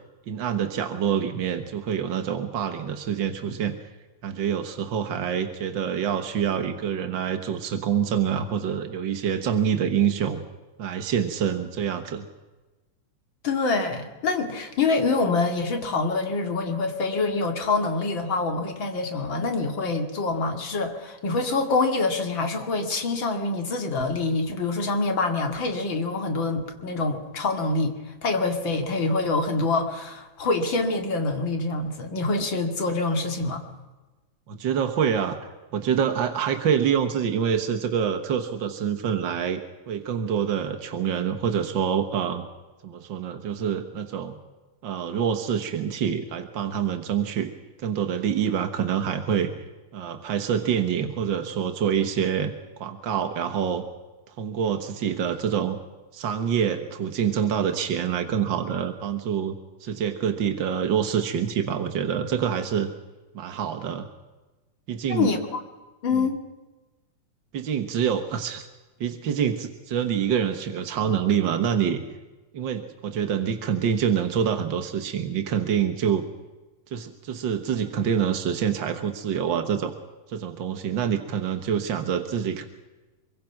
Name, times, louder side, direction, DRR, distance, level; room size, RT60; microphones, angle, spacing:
voice 1, 0.3-3.8 4.2-10.4 10.8-12.3 34.5-35.3 35.7-39.6 39.9-42.4 42.8-44.4 44.8-47.5 47.8-49.5 49.9-52.5 52.8-53.8 54.3-55.8 56.1-59.5 59.8-62.9 63.3-64.1 64.9-65.3 66.1-66.3 67.5-68.7 69.0-72.0 72.5-76.2 76.9-79.9 80.3-82.6, right 8 dB, 60° right, 7 dB, 1.2 m, -26 dB
voice 2, 13.4-33.6 65.1-65.6 66.0-66.4, left 3 dB, 40° left, 5 dB, 2.6 m, -26 dB
25.0 x 23.5 x 5.9 m, 1.2 s
omnidirectional pair, 3.8 m